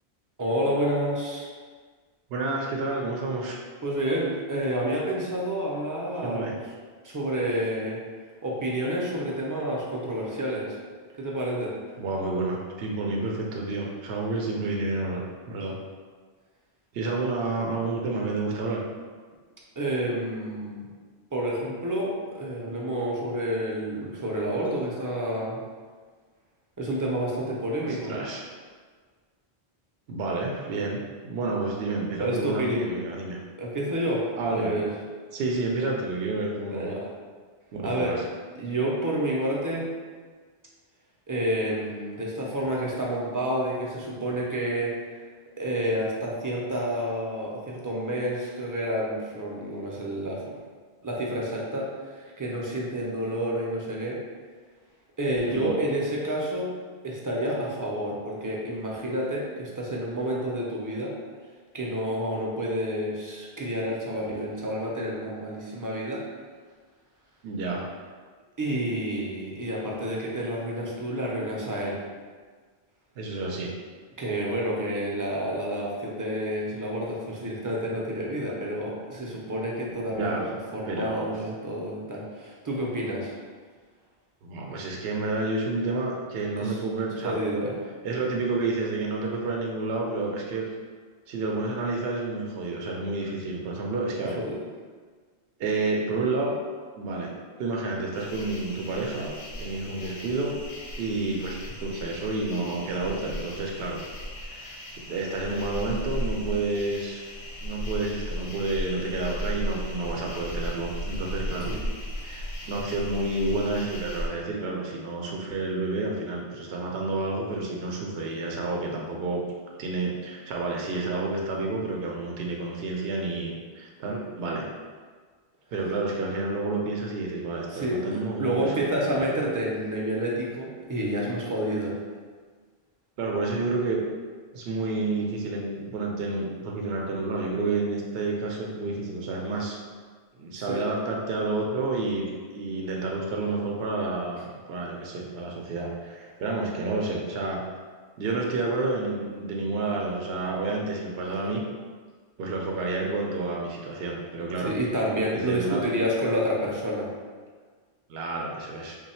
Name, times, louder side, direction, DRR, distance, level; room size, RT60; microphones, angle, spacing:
voice 1, 0.4-1.5 3.8-6.5 7.0-8.0 8.4-10.8 11.2-11.7 19.8-20.8 21.3-25.6 26.8-28.1 32.2-32.8 33.6-34.9 36.7-37.1 37.8-38.2 38.6-39.9 41.3-44.9 45.6-50.4 51.0-54.2 55.2-56.7 57.0-61.1 61.7-66.2 68.6-72.0 74.2-80.4 80.7-83.4 86.6-86.8 87.2-87.7 94.2-94.6 111.6-111.8 112.2-112.5 127.7-132.0 140.5-140.8 154.6-157.1, right 1 dB, 25° right, -4 dB, 0.4 m, -29 dB
voice 2, 2.3-3.6 6.2-6.5 12.0-15.8 16.9-18.8 27.8-28.5 30.1-33.4 34.3-34.7 35.3-36.9 37.7-38.3 55.4-55.7 67.4-67.9 73.2-73.7 80.1-80.4 80.9-81.3 84.4-87.4 88.0-90.7 91.3-94.4 95.6-96.6 97.0-97.3 97.6-100.6 101.0-104.0 104.4-104.8 105.1-107.2 107.6-111.7 112.2-119.4 119.8-124.7 125.7-128.7 129.1-129.3 133.2-134.0 134.5-139.8 140.3-147.6 148.2-151.6 152.4-154.7 155.3-155.8 158.1-159.0, right 3 dB, 70° right, -1 dB, 0.8 m, -30 dB
sound 1, 98.1-114.3, equal, 75° left, 0.8 m, -36 dB
3.0 x 2.3 x 4.2 m, 1.5 s
omnidirectional pair, 1.1 m